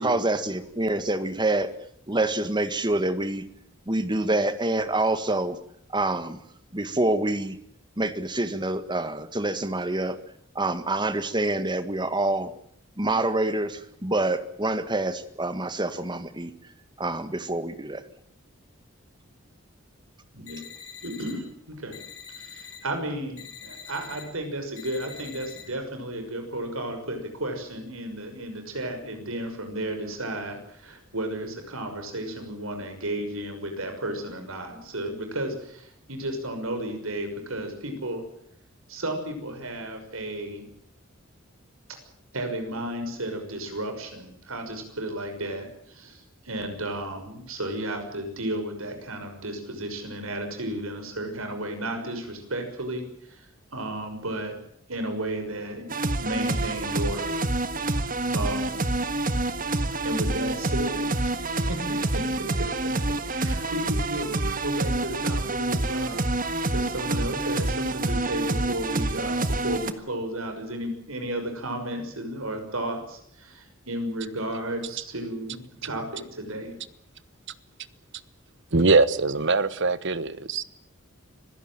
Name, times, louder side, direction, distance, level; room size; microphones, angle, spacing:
voice 1, 0.0-1.7 2.1-3.5 3.9-5.6 5.9-6.4 6.7-7.6 8.0-10.2 10.6-12.5 13.0-16.5 17.0-18.0, right 2 dB, 20° right, 1.6 m, -26 dB
sound 1, 20.5-21.3 21.9-22.8 23.4-24.2 24.8-25.6, left 7 dB, 90° left, 7.7 m, -44 dB
voice 2, 21.0-22.0 22.4-38.2 38.9-40.7 42.3-54.5 54.9-55.9 56.2-57.3 57.8-58.0 58.3-58.8 60.0-61.4 61.7-76.7, right 1 dB, 85° right, 6.2 m, -33 dB
sound 2, 55.9-69.9, right 2 dB, 40° right, 1.5 m, -27 dB
voice 3, 78.7-80.6, right 3 dB, 60° right, 1.2 m, -22 dB
26.0 x 16.5 x 9.0 m
head